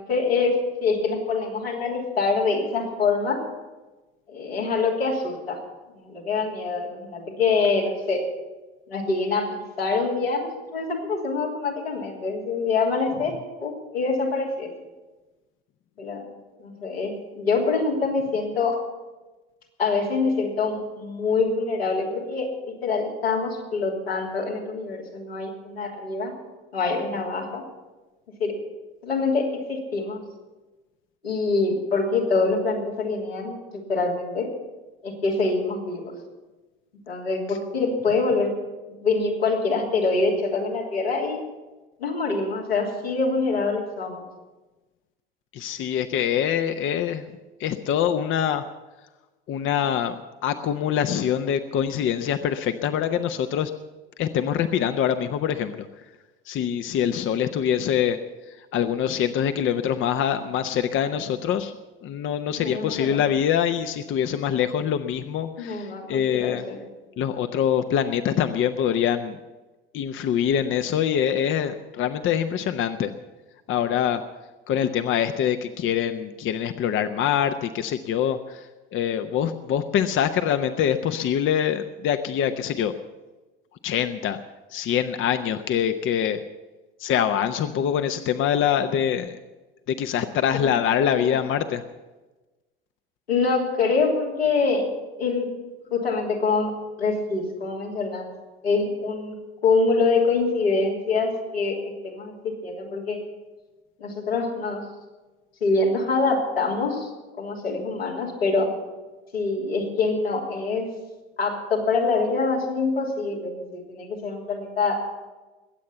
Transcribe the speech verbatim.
Eh, si es que nos ponemos a analizar de esa forma, eh, es algo que asusta, es lo que da miedo. Imagínate que, no sé, nos lleguen a pisar un día, nosotros desaparecemos automáticamente. Si un día amanece, ¡puf! Y desapareces. Pero, no sé, es- yo por ejemplo me siento, a veces me siento muy vulnerable porque literal estamos flotando en el universo, no hay una arriba, no hay una abajo. Es decir, solamente existimos. Y porque todos los planetas se alinean, literalmente, es que seguimos vivos. Entonces, porque puede volver, venir cualquier asteroide, choca con la Tierra y nos morimos. O sea, así de vulnerables somos. Y sí, es que es, es, es todo una, una acumulación de coincidencias perfectas para que nosotros estemos respirando ahora mismo, por ejemplo. Si, si el Sol estuviese algunos cientos de kilómetros más, a- más cerca de nosotros, no, no sería Sería posible la imposible. vida y si estuviese más lejos, lo mismo. Lo mismo, Eh, considerarse. los otros planetas también podrían influir en eso y es, es- realmente es impresionante. Ahora, con el tema este de que quieren, quieren explorar Marte y qué sé yo, eh, ¿vos, vos pensás que realmente es posible de aquí a, qué sé yo, ochenta cien años que, que se avance un poco con ese tema de la, de, de quizás trasladar la vida a Marte? No creo porque el, justamente como decís, como mencionás, es un cúmulo de coincidencias que estemos existiendo porque nosotros nos, si bien nos adaptamos como seres humanos, pero si es que no es apto para la vida, va a ser imposible. Es decir, tiene que ser un planeta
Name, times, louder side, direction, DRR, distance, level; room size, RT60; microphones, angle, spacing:
voice 1, 0.0-3.4 4.3-5.6 6.0-8.2 8.9-14.7 16.0-16.3 16.6-18.8 19.8-26.3 26.7-27.6 28.4-28.5 29.0-30.2 31.2-34.5 35.0-36.1 37.1-38.5 38.9-41.4 42.0-44.2 62.6-63.2 65.6-66.8 90.5-91.4 93.3-94.9 95.2-95.5 95.9-96.7 97.0-98.3 98.6-99.3 99.6-103.2 104.0-104.8 105.6-107.1 107.4-108.7 109.3-110.9 111.4-115.1, left 4 dB, 85° left, -3 dB, 3.2 m, -25 dB
voice 2, 45.5-47.2 47.6-48.6 49.5-50.1 50.4-53.7 54.2-55.9 56.5-58.2 58.7-61.7 62.0-66.6 67.2-69.4 69.9-73.1 73.7-74.2 74.7-82.9 83.8-84.4 84.7-86.4 87.0-89.4 89.9-91.8, left 9 dB, 45° left, 9 dB, 0.8 m, -24 dB
21.5 x 8.5 x 7.0 m, 1.2 s
hypercardioid pair, 70°, 30 cm